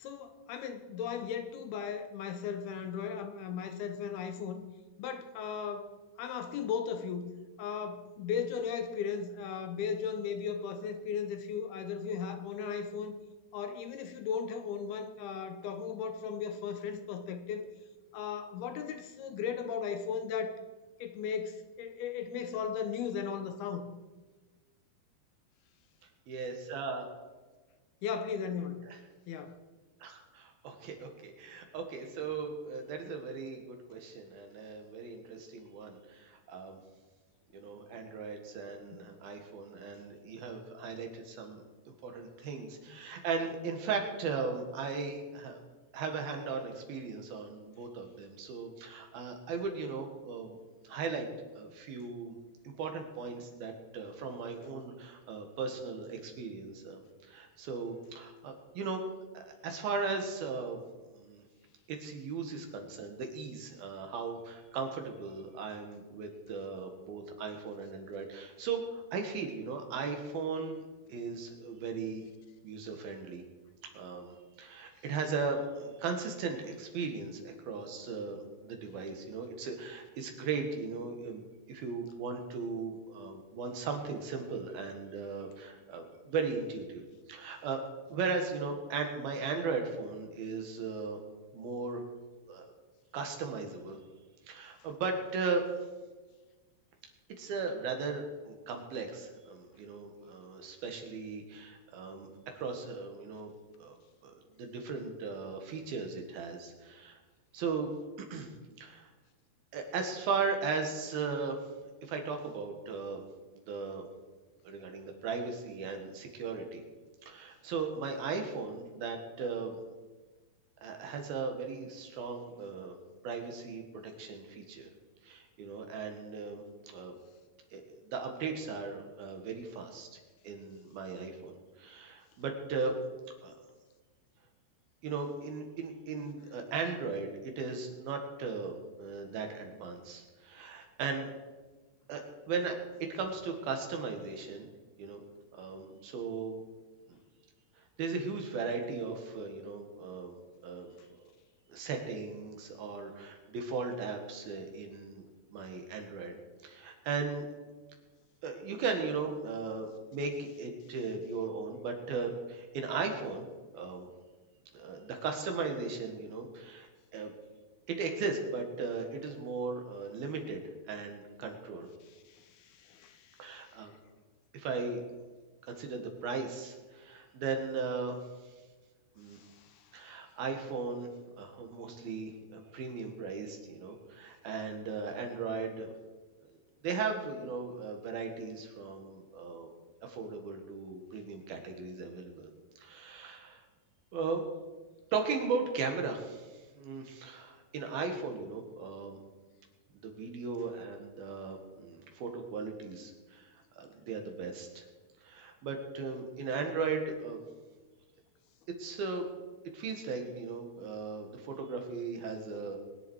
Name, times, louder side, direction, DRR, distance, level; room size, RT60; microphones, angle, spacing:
voice 1, 0.0-4.6 5.0-5.9 6.2-7.3 7.6-13.2 13.5-17.7 18.1-20.6 21.0-23.8 28.0-28.8 29.3-29.5 172.0-173.8 179.3-180.1, left 7 dB, 75° left, 8 dB, 2.8 m, -37 dB
voice 2, 26.3-27.1 28.9-29.0 30.0-36.8 37.5-41.6 42.0-45.6 45.9-50.6 50.8-51.3 51.6-52.3 52.6-59.0 59.3-60.8 61.1-61.5 61.9-70.8 71.1-72.3 72.6-73.4 73.9-81.4 81.7-87.0 87.3-87.8 88.1-91.2 91.5-92.0 92.4-92.7 93.1-94.0 94.5-95.6 97.4-102.3 102.5-103.5 103.8-103.9 104.2-107.2 107.5-107.9 108.3-108.5 108.8-109.1 109.7-111.6 112.0-113.2 113.5-114.1 114.6-116.8 117.3-119.8 120.8-122.9 123.2-124.9 125.2-127.1 127.7-130.1 130.4-132.9 133.4-133.6 135.0-141.3 142.1-144.7 145.0-145.2 145.6-146.6 147.1-147.2 148.0-151.2 151.7-156.3 156.6-157.5 158.4-163.4 163.7-164.1 164.7-167.3 167.9-171.9 173.4-173.9 174.5-175.0 175.7-178.2 179.2-179.4 179.9-181.1 181.4-185.9 186.8-189.7 190.0-192.5 192.8-193.6 194.1-194.4 195.1-199.2 199.9-203.5 203.8-204.8 205.2-207.4 208.8-209.3 209.7-212.8, right 4 dB, 70° right, 4 dB, 3.4 m, -37 dB
22.5 x 10.5 x 4.7 m, 1.3 s
omnidirectional pair, 4.6 m